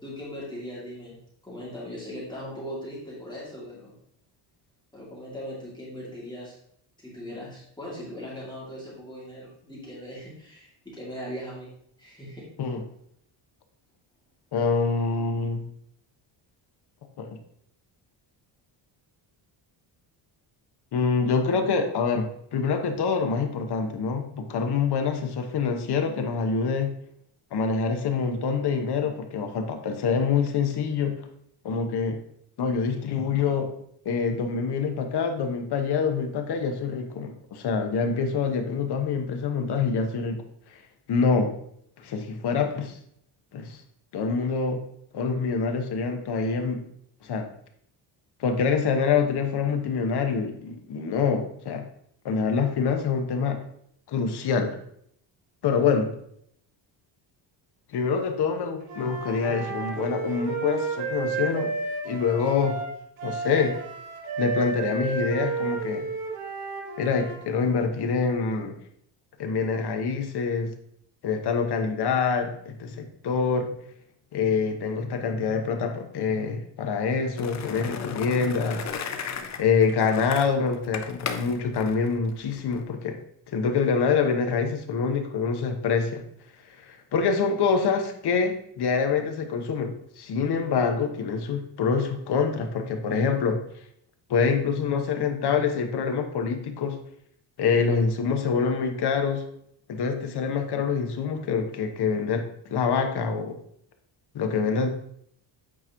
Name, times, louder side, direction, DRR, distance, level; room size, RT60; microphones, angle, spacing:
voice 1, 0.0-3.9 4.9-6.5 7.0-11.7 12.0-12.5, equal, 10° left, -7 dB, 2.5 m, -39 dB
voice 2, 14.5-15.6 17.2-17.4 20.9-26.9 27.5-31.1 31.6-32.2 32.6-33.7 34.0-40.4 41.1-41.5 42.0-43.0 43.5-43.8 44.1-44.8 45.1-46.8 47.2-47.5 48.4-51.8 52.2-53.6 54.1-54.8 55.6-56.1 57.9-61.7 62.0-62.8 63.2-63.8 64.4-66.1 67.0-68.7 69.4-70.7 71.2-73.7 74.3-78.8 79.6-83.2 83.5-86.2 86.7-93.6 94.3-97.0 97.6-99.4 99.9-103.6 104.3-104.9, left 5 dB, 55° left, 5 dB, 1.0 m, -26 dB
Wind instrument woodwind instrument, 58.9-67.4, right 5 dB, 80° right, 1.7 m, -32 dB
Skateboard, 77.4-82.8, left 6 dB, 35° left, 0.6 m, -36 dB
8.6 x 4.8 x 3.0 m, 0.69 s
cardioid pair, 140°, 48 cm